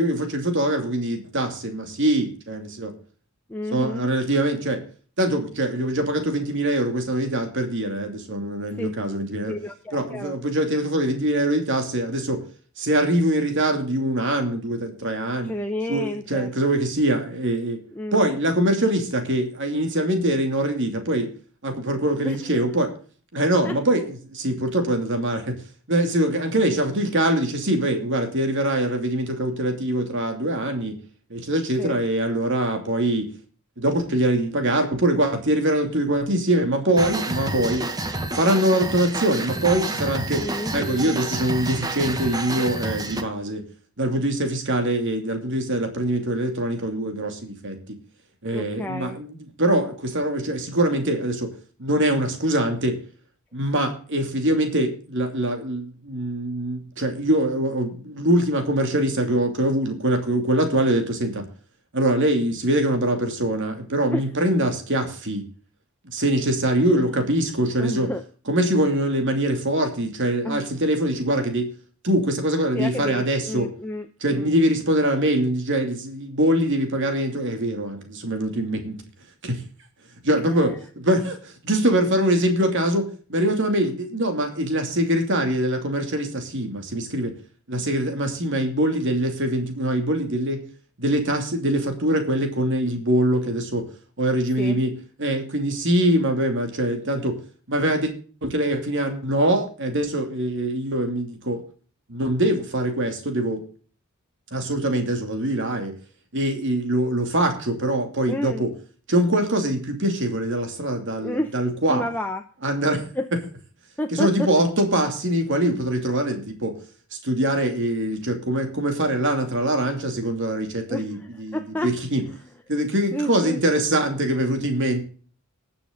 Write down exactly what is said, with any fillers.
io faccio il fotografo, quindi tasse, ma sì, cioè, nel senso, mm. sono relativamente, cioè, tanto, cioè, gli ho già pagato ventimila euro questa novità, per dire, adesso non è il sì. mio caso, ventimila euro, sì, però chiaro. Ho già tirato fuori ventimila euro di tasse, adesso se arrivo in ritardo di un anno, due, tre, tre anni, cioè, cosa vuoi che sia? E, mm. Poi la commercialista che inizialmente era inorridita, poi, per quello che le dicevo, poi, eh no, ma poi, sì, purtroppo è andata male. Anche lei ci ha fatto il callo e dice sì, beh, guarda, ti arriverà il ravvedimento cautelativo tra due anni, eccetera, eccetera, sì. e allora poi dopo scegliere di pagare, oppure guarda, ti arriveranno tutti quanti insieme, ma poi, ma poi faranno l'automazione, ma poi ci sarà anche, ecco, io adesso sono un deficiente di mio eh, di base, dal punto di vista fiscale e dal punto di vista dell'apprendimento dell'elettronica ho due grossi difetti. Eh, okay. ma, però questa roba, cioè, sicuramente adesso non è una scusante, ma effettivamente la, la, mh, cioè io l'ultima commercialista che ho, che ho avuto, quella, quella attuale, ho detto senta, allora lei si vede che è una brava persona, però mi prenda a schiaffi se necessario, io lo capisco, cioè adesso, come ci vogliono le maniere forti, cioè alzi il telefono e dici guarda che de- tu questa cosa qua la devi fare adesso, mm, mm, cioè mi devi rispondere alla mail, cioè i bolli devi pagare dentro, è vero, anche adesso mi è venuto in mente che, cioè, proprio, per, giusto per fare un esempio a caso, mi è arrivata una mail, no ma la segretaria della commercialista, sì, ma se mi scrive la segretaria, ma sì, ma i bolli dell'F venti, no, i bolli delle, delle tasse, delle fatture, quelle con il bollo che adesso ho il regime sì. di eh, quindi sì, vabbè, ma cioè tanto, ma aveva detto che lei a fine anno no, e adesso eh, io mi dico non devo fare questo, devo assolutamente, adesso vado di là e, e, e lo, lo faccio, però poi mm. dopo c'è un qualcosa di più piacevole dalla strada dal, dal qua andare che sono tipo otto passi nei quali potrei trovare tipo studiare e, cioè come, come fare l'anatra all'arancia secondo la ricetta di, di, di Pechino. Che, che cosa interessante che mi è venuto in mente.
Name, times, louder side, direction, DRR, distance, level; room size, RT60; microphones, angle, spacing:
voice 1, 0.0-2.9 3.7-4.8 5.2-9.5 9.9-12.4 12.8-15.5 15.9-17.8 18.1-21.3 21.6-22.9 23.3-25.5 25.9-31.0 31.3-33.3 33.8-37.9 38.3-40.4 40.7-43.6 44.0-48.0 48.4-51.5 51.8-53.0 53.5-61.4 61.9-65.4 66.0-68.1 68.5-71.7 72.0-73.7 74.2-79.0 79.4-79.6 80.2-87.3 87.7-90.6 91.0-93.9 94.2-94.9 95.2-97.3 97.7-98.1 98.4-101.6 102.1-103.6 104.5-105.9 106.3-108.7 109.1-112.0 112.6-113.0 114.1-116.8 117.2-122.2 122.7-125.0, right 1 dB, 60° right, 5 dB, 2.8 m, -23 dB
voice 2, 3.5-4.1 8.8-8.9 9.4-10.4 15.4-16.5 17.9-18.2 22.2-22.6 23.6-23.8 31.8-32.0 40.4-41.2 48.5-49.2 64.1-64.3 66.8-67.2 67.8-68.2 70.4-70.6 72.7-74.5 80.5-80.7 94.6-94.8 108.3-108.6 111.2-111.6 111.9-112.5 113.1-113.3 114.0-114.5 120.9-121.9 122.3-122.4 123.1-123.6, left 1 dB, 10° left, 4 dB, 0.7 m, -30 dB
sound 1, 37.0-43.2, right 2 dB, 15° right, 1.2 m, -29 dB
20.0 x 7.1 x 3.9 m, 0.40 s
head